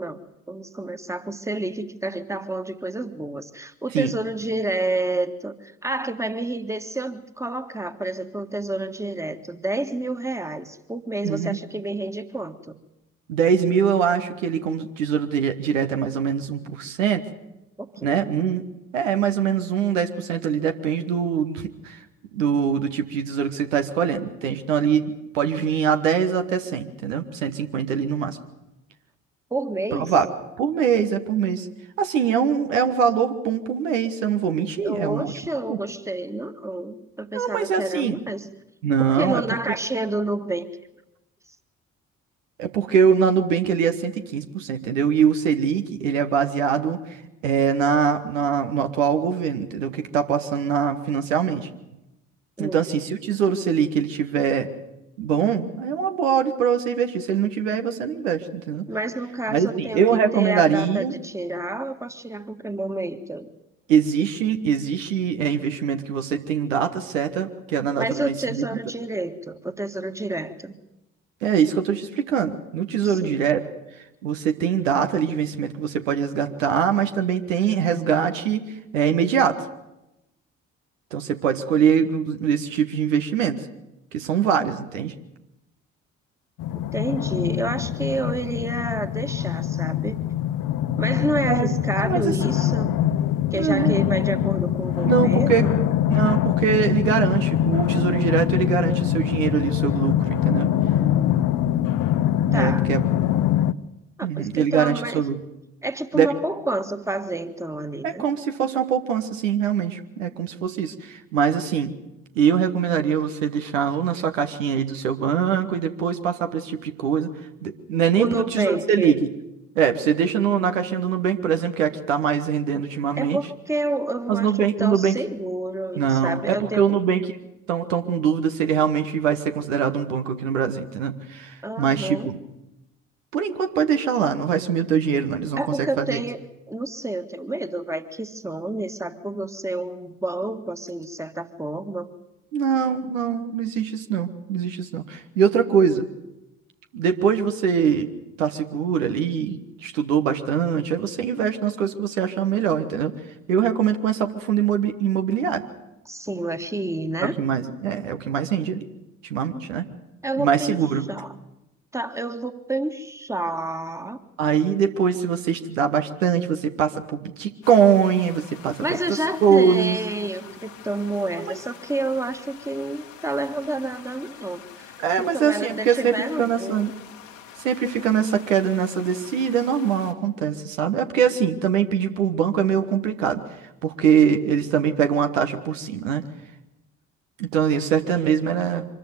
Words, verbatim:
Não, vamos começar com o Selic, que a gente está falando de coisas boas. O Sim. Tesouro Direto. Ah, que vai me render se eu colocar, por exemplo, no Tesouro Direto, dez mil reais por mês, você acha Uhum. que me rende quanto? dez mil eu acho que ele com o Tesouro Dire- Direto é mais ou menos um por cento, né? Pouquinho. Um, é mais ou menos um, dez por cento ali, depende do, do, do tipo de tesouro que você está escolhendo, entende? Então ali pode vir a dez até cem, entendeu? cento e cinquenta ali no máximo. Por mês? Provável. Por mês, é por mês. Assim, é um, é um valor bom por mês, eu não vou mentir, é um Oxe, ótimo eu não valor. gostei, não. Eu Não, pensava mas que era assim, mais. Por que não, é não na porque caixinha do Nubank? é porque o na Nubank ele é cento e quinze por cento, entendeu? E o Selic, ele é baseado é, na, na- no atual governo, entendeu? O que que tá passando na, financialmente. Então, assim, se o Tesouro Selic ele tiver bom, é uma boa hora para você investir. Se ele não tiver, aí você não investe, entendeu? Mas no Mas caso, eu assim, tenho eu que ter a data recomendaria. de tirar ou eu posso tirar a qualquer momento? Existe, existe é, investimento que você tem data certa, que é na data Mas do o Tesouro vencimento. Direto, o Tesouro Direto. É isso que eu estou te explicando. No Tesouro Sim. Direto, você tem data ali de vencimento que você pode resgatar, mas também tem resgate é, imediato. Então você pode escolher um desse tipo de investimento, que são vários, entende? Entendi. Eu acho que eu iria deixar, sabe? Mas não é arriscado Mas assim, isso? Porque já que vai de acordo com o não, porque governo? não, porque ele garante, o Tesouro Direto ele garante o seu dinheiro ali, o seu lucro, entendeu? É, Tá. porque Ah, pois uhum, que ele então, garante o seu mas lucro. é tipo uma Dep- poupança fazer então ali, É né? como se fosse uma poupança, sim, realmente. É como se fosse isso. Mas assim, eu recomendaria você deixar ou na sua caixinha aí do seu banco e depois passar para esse tipo de coisa. De- Não é O nem para o Tesouro Nubank. Selic. É, você deixa no- na caixinha do Nubank, por exemplo, que é a que está mais rendendo É ultimamente. porque eu, eu não Mas o acho Nubank, o tão Nubank. seguro, Não, sabe? é Eu porque o tenho. Nubank estão com dúvida se ele realmente vai ser considerado um banco aqui no Brasil, entendeu? Mas, Aham. tipo, por enquanto pode deixar lá, não vai sumir o teu dinheiro, não. Eles não É porque conseguem eu fazer isso. tenho, não sei, eu tenho medo, vai que some, sabe? Por não ser um banco, assim, de certa forma. Não, não, não existe isso não, não existe isso não. E outra coisa, depois de você estar seguro ali, estudou bastante, aí você investe nas coisas que você achar melhor, entendeu? Eu recomendo começar por fundo imobi- imobiliário. Sim, o F I, É o que né? mais, é, é o que mais rende ali, ultimamente, né? Eu E vou mais seguro. pensar. Tá, eu vou pensar. Aí depois, se você estudar bastante, você passa por Bitcoin, aí você passa por Mas eu outras já coisas. tenho criptomoeda, só que eu acho que não tá levando a nada, não. É, mas é assim, é Criptomoeda porque sempre fica tiveram nessa, boom. sempre fica nessa queda, nessa descida, é normal, acontece, sabe? É porque assim, também pedir por banco é meio complicado, porque eles também pegam uma taxa por cima, né? Então, assim, o certo é mesmo era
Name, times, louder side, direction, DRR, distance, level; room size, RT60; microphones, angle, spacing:
voice 1, 0.0-12.8 17.8-18.3 29.5-30.1 34.8-38.4 39.0-40.7 52.6-52.8 58.9-63.5 68.0-70.8 73.0-73.4 86.7-90.2 91.0-93.0 93.5-95.7 100.7-101.4 102.5-102.9 104.2-105.2 105.8-108.2 118.2-119.1 123.2-127.0 131.6-132.3 135.6-142.1 156.1-157.4 159.5-159.7 160.2-160.8 161.1-161.4 161.9-164.2 168.8-176.9, right 2 dB, 5° right, 9 dB, 1.7 m, -29 dB
voice 2, 11.2-11.6 13.3-17.2 18.0-18.6 18.9-22.0 22.3-28.4 29.9-30.3 30.6-31.7 32.0-35.3 35.7-35.8 37.3-38.2 38.8-39.4 42.6-47.0 47.4-51.7 52.6-54.7 55.2-58.8 59.5-61.1 63.9-68.6 71.4-73.6 74.2-78.7 78.9-79.6 81.1-83.6 84.1-85.1 91.4-92.4 93.5-94.0 95.1-95.7 96.1-100.7 102.5-103.3 104.2-105.4 106.1-106.3 108.0-111.9 112.3-117.3 117.6-119.3 119.7-123.4 124.3-125.2 126.0-127.2 127.7-132.4 133.3-136.2 142.5-146.1 146.9-148.1 148.4-153.1 153.5-155.7 157.2-158.9 159.3-159.8 160.4-161.1 164.4-169.0 169.4-170.0 171.4-171.5 175.0-176.9 177.6-183.4 183.8-186.2 187.4-188.8, right 7 dB, 75° right, 7 dB, 1.2 m, -23 dB
sound 1, 86.6-103.7, left 11 dB, 55° left, 0.9 m, -23 dB
sound 2, 167.6-180.1, left 9 dB, 75° left, 2.0 m, -45 dB
25.0 x 14.0 x 9.4 m, 0.91 s
figure-of-eight pair, 45°, 38 cm